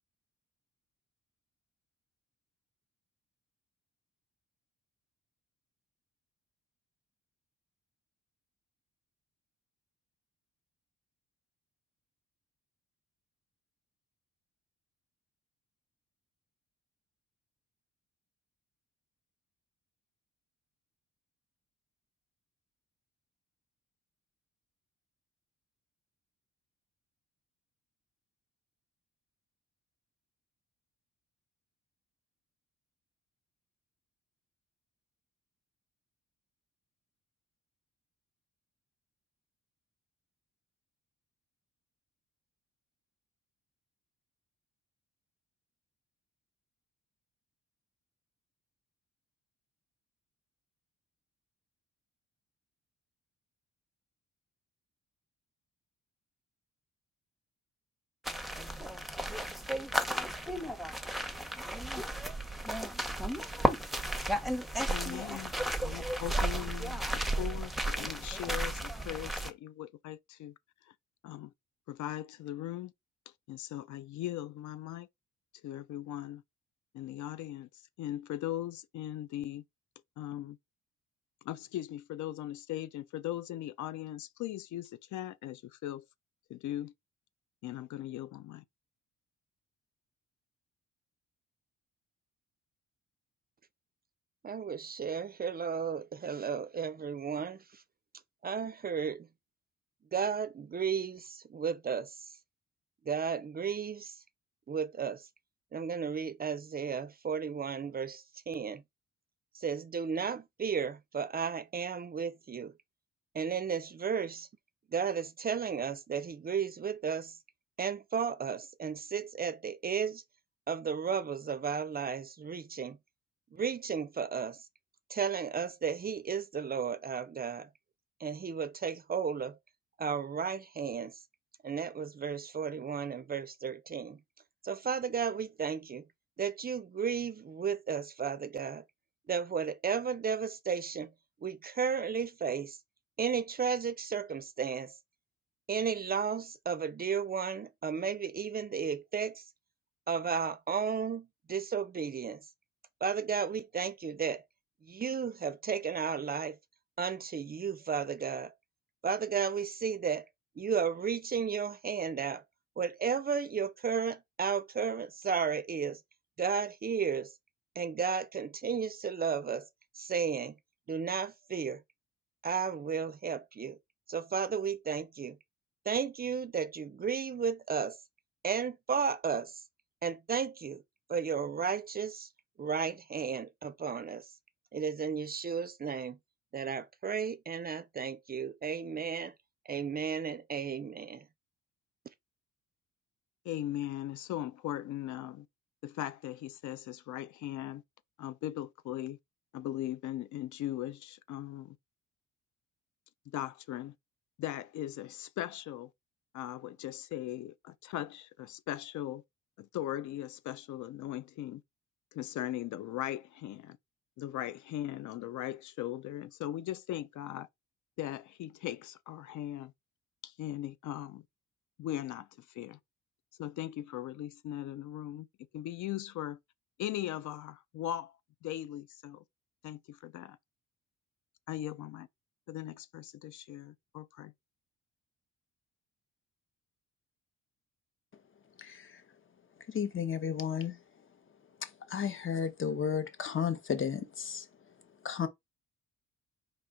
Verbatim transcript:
Ja, en echt. Yeah. Hoping and shares and prayers that you would like to um, provide to the room. And so I yield my mic to everyone in the audience. And for those in the, um, oh, excuse me, for those on the stage and for those in the audience, please use the chat as you feel to do. And I'm going to yield my mic. I will share. Hello, hello, everyone. I heard God grieves with us. God grieves with us. I'm going to read Isaiah forty-one, verse ten. It says, "Do not fear, for I am with you." And in this verse, God is telling us that He grieves with us and for us and sits at the edge of the rubbles of our lives, reaching, reaching for us, telling us that He is the Lord our God and He will take hold of our right hands. And that was verse forty-one and verse thirteen. So, Father God, we thank you that you grieve with us, Father God, that whatever devastation we currently face, any tragic circumstance, any loss of a dear one, or maybe even the effects of our own disobedience. Father God, we thank you that you have taken our life unto you, Father God. Father God, we see that you are reaching your hand out. Whatever your current, our current sorrow is, God hears and God continues to love us, saying, "Do not fear. I will help you." So, Father, we thank you. Thank you that you grieve with us and for us. And thank you for your righteous right hand upon us. It is in Yeshua's name that I pray and I thank you. Amen, amen, and amen. Amen. It's so important. Um, the fact that he says his right hand, uh, biblically, I believe in, in Jewish um, doctrine, that is a special, uh, I would just say a touch, a special authority, a special anointing concerning the right hand, the right hand on the right shoulder. And so we just thank God that he takes our hand and um, we're not to fear. So thank you for releasing that in the room. It can be used for any of our walk daily. So thank you for that. I yield my mic for the next person to share or pray. Good evening, everyone. I heard the word confidence. Con-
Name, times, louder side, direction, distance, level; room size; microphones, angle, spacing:
sound 1, 58.2-69.5, right 1 dB, ahead, 0.9 m, -34 dB
voice 1, 64.9-65.5 65.8-70.5 71.2-71.5 71.9-72.9 73.5-75.1 75.6-76.4 76.9-77.7 78.0-79.6 80.2-80.6 81.4-86.0 86.5-86.9 87.6-88.6 193.4-195.5 195.8-197.8 198.2-199.2 199.5-201.8 203.3-203.9 204.4-205.9 206.3-209.2 209.6-211.6 212.1-213.8 214.2-217.5 218.0-219.7 220.2-221.2 221.8-222.3 222.5-222.8 223.4-225.3 225.5-226.4 226.8-228.1 228.4-229.2 229.6-230.4 231.5-232.1 232.5-234.3, left 13 dB, 75° left, 0.6 m, -39 dB
voice 2, 94.4-97.8 98.4-99.3 100.1-102.2 103.1-104.2 104.7-105.3 105.7-108.8 109.5-112.7 113.3-114.5 114.9-117.4 117.8-120.2 120.7-123.0 123.5-124.6 125.1-127.7 128.2-129.6 130.0-131.2 131.6-134.2 134.6-136.0 136.4-138.8 139.3-141.1 141.4-142.8 143.2-144.9 145.7-149.4 150.1-152.4 153.0-154.4 154.9-156.6 157.0-158.5 159.0-160.2 160.6-162.4 162.8-166.0 166.4-167.3 167.8-169.7 169.9-170.6 170.9-171.8 172.4-173.8 174.1-175.4 175.9-178.0 178.4-179.5 180.0-180.8 181.1-182.3 182.6-184.3 184.7-186.2 186.5-189.3 189.7-191.2, right 6 dB, 30° right, 0.5 m, -33 dB
voice 3, 238.6-239.0 239.7-240.8 241.6-244.4 245.0-245.3, left 7 dB, 40° left, 1.0 m, -33 dB
4.2 x 3.2 x 3.6 m
cardioid pair, 90°, 30 cm